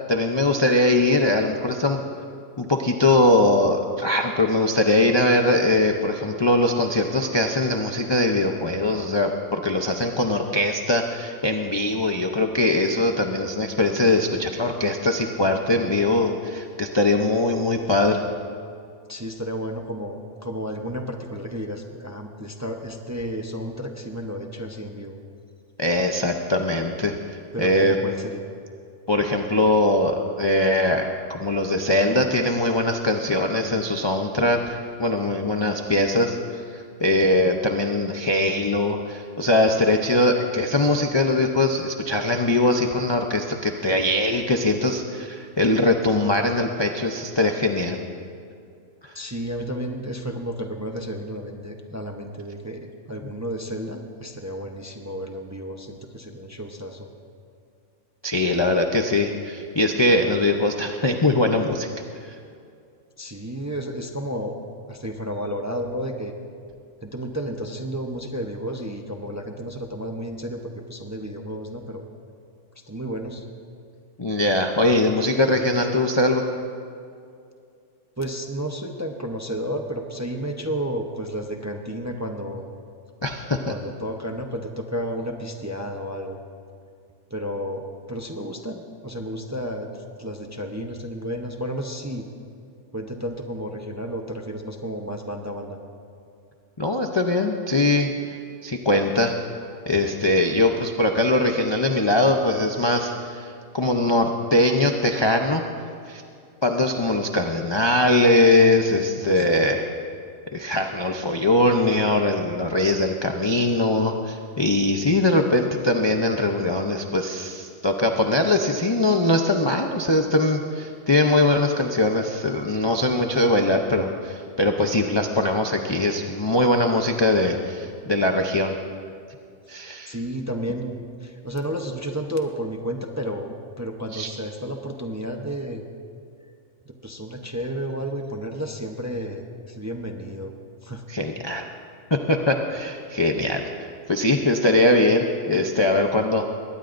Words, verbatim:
También me gustaría ir, a lo mejor está un, un poquito raro, pero me gustaría ir a ver, eh, por ejemplo, los conciertos que hacen de música de videojuegos, o sea, porque los hacen con orquesta en vivo y yo creo que eso también es una experiencia de escuchar la orquesta así fuerte en vivo, que estaría muy, muy padre. Sí, estaría bueno como, como alguno en particular que digas, ah, esta- este soundtrack sí me lo he hecho así en vivo. Exactamente. Pero como cuál Eh, sería. por ejemplo, eh, como los de Zelda tienen muy buenas canciones en su soundtrack, bueno, muy buenas piezas. Eh, también Halo. O sea, estaría chido que esa música de los videojuegos, escucharla en vivo así con una orquesta que te llegue, que sientas el retumbar en el pecho, eso estaría genial. Sí, a mí también eso fue como que lo primero que se me vino a la mente, a la mente de que alguno de Zelda estaría buenísimo verlo en vivo, siento que sería un showzazo. Sí, la verdad que sí. Y es que en los videojuegos también hay muy buena música. Sí, es, es como hasta infravalorado, ¿no? De que gente muy talentosa haciendo música de videojuegos y como la gente no se lo toma muy en serio porque pues son de videojuegos, ¿no? Pero pues, están muy buenos. Ya, oye, ¿y de música regional te gusta algo? Pues no soy tan conocedor, pero pues ahí me echo pues las de cantina cuando, cuando toca, ¿no? Cuando toca una pisteada o algo. Pero, pero sí me gustan. O sea, me gustan las de Chalino, están muy buenas. Bueno, no sé si cuente tanto como regional o te refieres más como más banda banda. No, está bien, sí, sí cuenta. Este, yo pues por acá lo regional de mi lado, pues es más como norteño, tejano, bandas como Los Cardenales, este, Arnolfo junior, el- Los Reyes del Camino, y sí, de repente también en reuniones, pues toca ponerles, y sí, no, no están mal, o sea, están, tienen muy buenas canciones, eh, no soy mucho de bailar, pero, pero pues sí, las ponemos aquí, es muy buena música de, de la región. Sí, también. O sea, no las escucho tanto por mi cuenta, pero, pero cuando se está la oportunidad de, de pues una cheve o algo y ponerlas siempre es bienvenido. Genial. Genial. Pues sí, estaría bien. Este, a ver cuándo,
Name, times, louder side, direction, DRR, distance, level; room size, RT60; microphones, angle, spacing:
voice 1, 0.1-2.0 2.6-18.2 25.8-28.0 29.1-31.0 31.3-36.4 37.0-48.0 49.0-49.1 58.2-61.9 74.2-76.4 83.2-83.7 96.8-98.4 98.6-99.4 99.9-105.6 106.1-106.2 106.6-109.8 110.5-128.8 129.7-130.1 134.1-134.3 141.1-141.7 142.1-143.7 144.1-146.5, left 2 dB, 35° left, 2 dB, 0.4 m, -21 dB
voice 2, 19.1-25.2 27.5-28.4 49.1-57.1 63.2-64.5 64.9-66.3 67.0-72.0 72.9-73.4 78.2-82.6 83.7-86.4 87.3-87.8 88.1-92.2 92.9-95.8 109.2-109.6 130.1-135.8 136.8-140.5 140.8-141.1, equal, 15° right, 3 dB, 0.6 m, -32 dB
21.5 x 18.5 x 2.6 m, 2.4 s
omnidirectional pair, 1.5 m